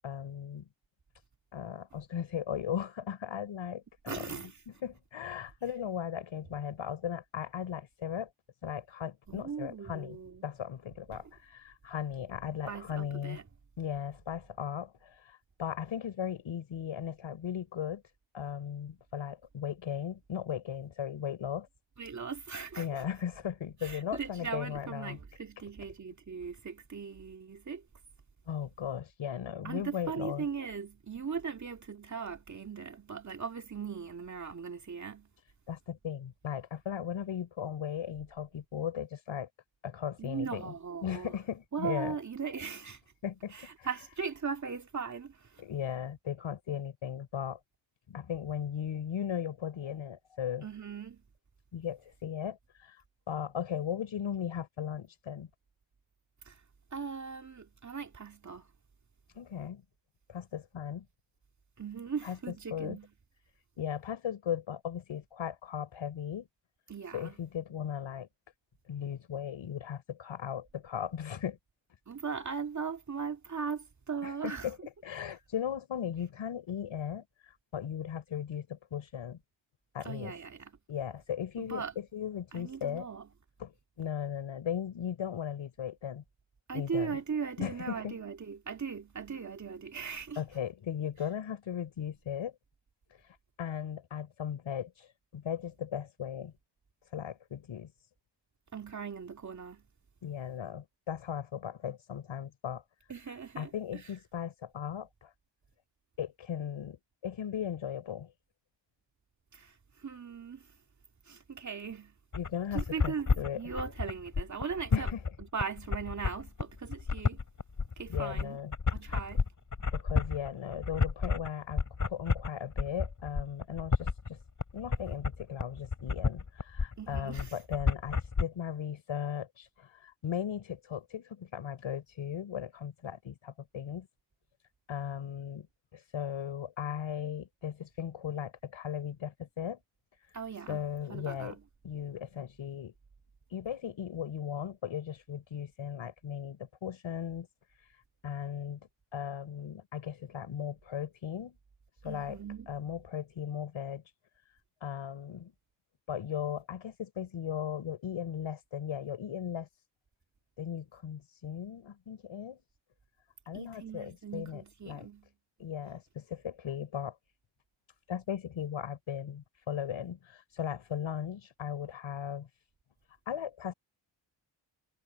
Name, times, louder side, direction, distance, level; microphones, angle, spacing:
voice 1, 0.0-0.7 1.5-8.3 8.6-13.4 13.8-18.0 18.3-21.7 22.8-25.2 28.5-30.5 35.7-39.5 39.8-40.7 41.0-42.2 43.2-43.9 45.6-47.6 48.1-50.7 51.7-53.0 53.3-55.5 59.3-59.8 60.3-61.1 62.2-63.0 63.8-66.5 67.1-68.3 68.9-71.6 74.2-74.8 75.0-77.3 77.7-79.4 79.9-80.3 80.9-83.1 83.6-86.2 86.7-87.2 87.6-88.2 90.4-92.6 93.6-96.5 97.1-97.9 100.2-102.8 103.6-105.3 106.2-107.0 107.2-108.3 112.3-113.6 114.9-115.2 118.1-118.7 119.1-119.2 119.9-124.4 124.7-134.1 134.9-135.7 135.9-139.8 140.7-141.6 141.8-142.9 143.5-147.5 148.2-151.6 152.0-152.4 152.7-154.0 154.8-155.5 156.1-159.7 160.6-162.6 163.5-165.1 165.6-167.2 168.1-172.5 173.3-173.7, left 9 dB, 85° left, 5.9 m, -37 dB
voice 2, 4.1-4.5 9.3-10.4 12.7-13.4 22.0-23.0 23.8-27.8 29.6-35.3 40.2-41.3 41.7-43.0 43.5-45.6 50.6-51.2 56.5-56.6 56.9-58.7 61.8-63.1 66.9-67.4 72.1-74.7 80.0-80.8 81.6-81.9 82.5-83.3 86.7-90.4 98.7-99.8 103.1-103.7 109.5-109.7 110.0-110.7 111.3-112.1 112.7-115.1 115.4-117.4 118.0-118.6 118.9-119.5 127.0-127.5 140.3-141.6 152.0-152.7 163.5-165.3, right 6 dB, 40° right, 2.2 m, -39 dB
sound 1, 112.3-128.4, left 5 dB, 40° left, 5.5 m, -31 dB
cardioid pair, 100°, 46 cm